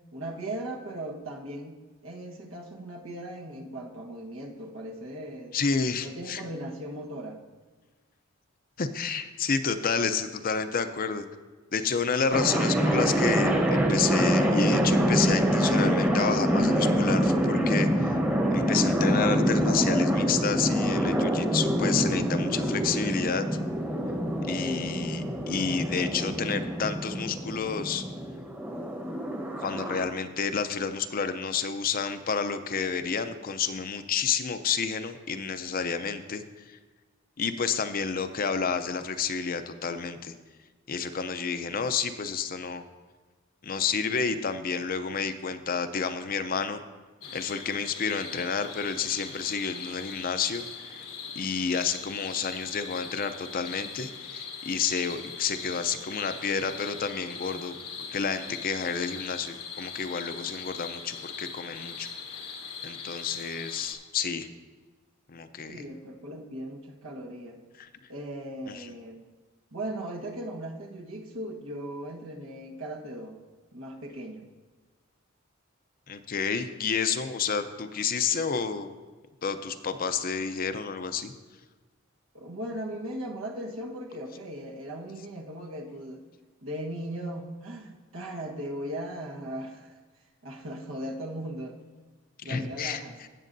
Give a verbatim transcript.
una piedra, pero también en ese caso es una piedra en, en cuanto a movimiento, parece, no Sí, tiene coordinación motora. sí, total, estoy totalmente de acuerdo. De hecho, una de las razones por las que empecé, y de hecho empecé intencionalmente a bajar masa muscular, fue porque empecé a entrenar artes marciales mixtas y en el jiu-jitsu pues se necesita mucha flexibilidad y, y de hecho tener tantos músculos cuando realmente las fibras musculares no se usan para lo que deberían, consume muchísimo oxígeno innecesariamente. Y pues también lo que hablabas de la flexibilidad totalmente. Y ahí fue cuando yo dije, no, sí, pues esto no, no sirve. Y también luego me di cuenta, digamos, mi hermano, él fue el que me inspiró a entrenar, pero él sí siempre siguió yendo al gimnasio. Y hace como dos años dejó de entrenar totalmente. Y se, se quedó así como una piedra, pero también gordo. Que la gente que deja de ir del gimnasio, como que igual luego se engorda mucho porque comen mucho. Entonces, sí, como Sí, el que... cuerpo les pide muchas calorías. Eh, bueno, ahorita que nombraste el Jiu-Jitsu, yo entrené Karate Do, más pequeño. Ok, ¿y eso? O sea, ¿tú quisiste o o tus papás te dijeron o algo así? Bueno, a mí me llamó la atención porque, ok, era un niño, es como que tú de niño, "Ah, Karate, voy a, a, a joder a todo el mundo. Y hacer alhajas.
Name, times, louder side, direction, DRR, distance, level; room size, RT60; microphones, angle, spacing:
voice 1, 0.1-5.5 6.0-7.4 65.7-67.6 68.1-69.2 69.7-73.4 73.7-74.5 82.3-86.2 86.6-90.0 90.4-91.8 92.4-93.2, right 1 dB, 80° right, 0 dB, 1.3 m, -38 dB
voice 2, 5.5-6.4 8.8-11.2 11.7-18.2 18.5-23.4 24.5-28.0 29.6-36.8 37.4-40.3 40.9-42.8 43.6-46.8 47.3-51.1 51.3-57.8 58.1-62.1 62.8-64.5 65.3-65.8 67.8-67.9 68.7-68.9 76.1-78.9 79.4-81.3 92.4-93.3, left 5 dB, 45° left, 10 dB, 0.5 m, -30 dB
sound 1, 12.3-30.1, equal, 10° right, 1.0 m, -25 dB
sound 2, 47.2-63.9, left 6 dB, 80° left, 1.1 m, -41 dB
16.5 x 7.5 x 2.6 m, 1.3 s
head